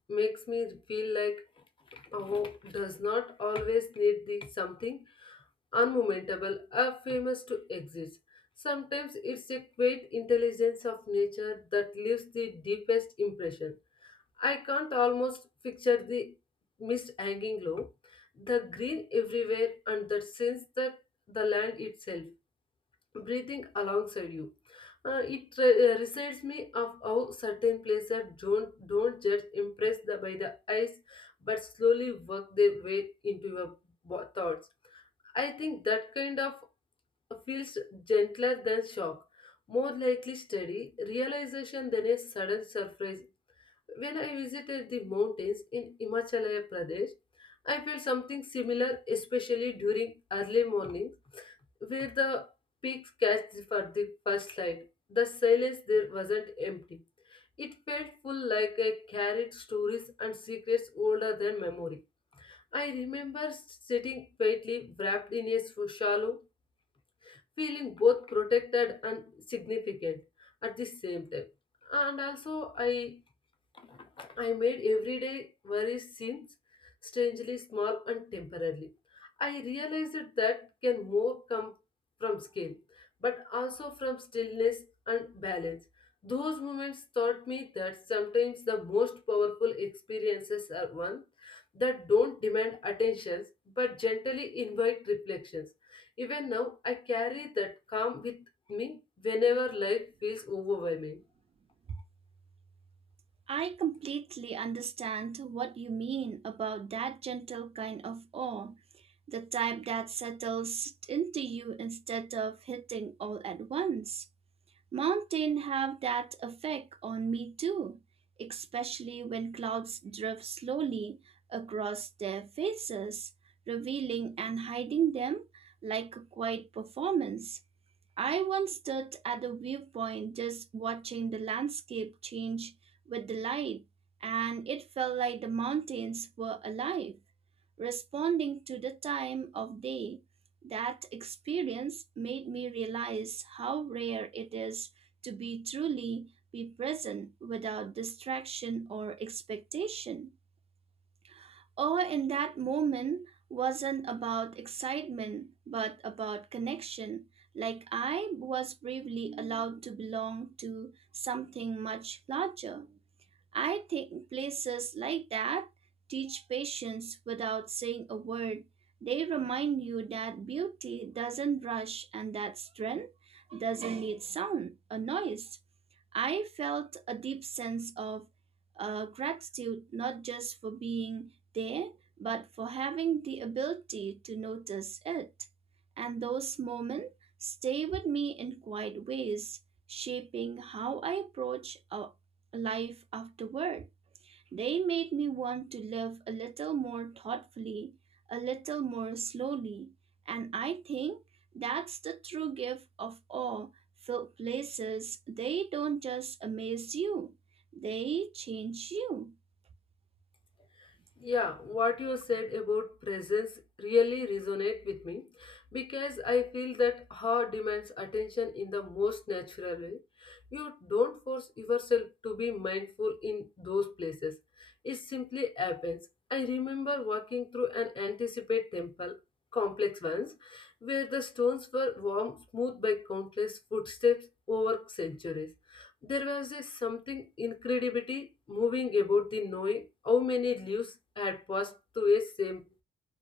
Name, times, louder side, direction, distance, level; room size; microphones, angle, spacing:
voice 1, 0.1-1.4 1.9-5.4 5.7-13.8 14.0-16.3 16.8-21.0 21.3-22.3 23.1-33.8 34.0-35.0 35.3-36.7 37.3-43.3 43.9-47.1 47.4-52.5 52.8-57.0 57.3-62.0 62.4-66.4 67.2-71.5 71.8-73.2 73.9-76.5 77.0-81.7 82.2-85.8 86.2-98.4 98.7-101.2 210.8-210.9 211.2-229.2 229.5-242.8, left 4 dB, 25° left, 0.6 m, -32 dB
voice 2, 103.5-108.8 109.3-114.3 114.9-118.0 118.4-121.2 121.5-123.3 123.7-127.6 128.2-132.7 133.1-133.8 134.2-137.2 137.8-140.2 140.6-144.9 145.2-150.3 151.2-157.3 157.5-163.0 163.5-165.7 166.1-168.7 169.0-175.5 176.1-178.3 178.8-185.3 186.0-187.1 187.4-189.6 189.9-192.1 192.5-193.9 194.3-198.0 198.3-199.9 200.3-201.2 201.5-203.7 204.0-207.3 207.7-209.4, right 7 dB, 30° right, 0.3 m, -35 dB
2.1 x 2.1 x 3.0 m
cardioid pair, 90°, 20 cm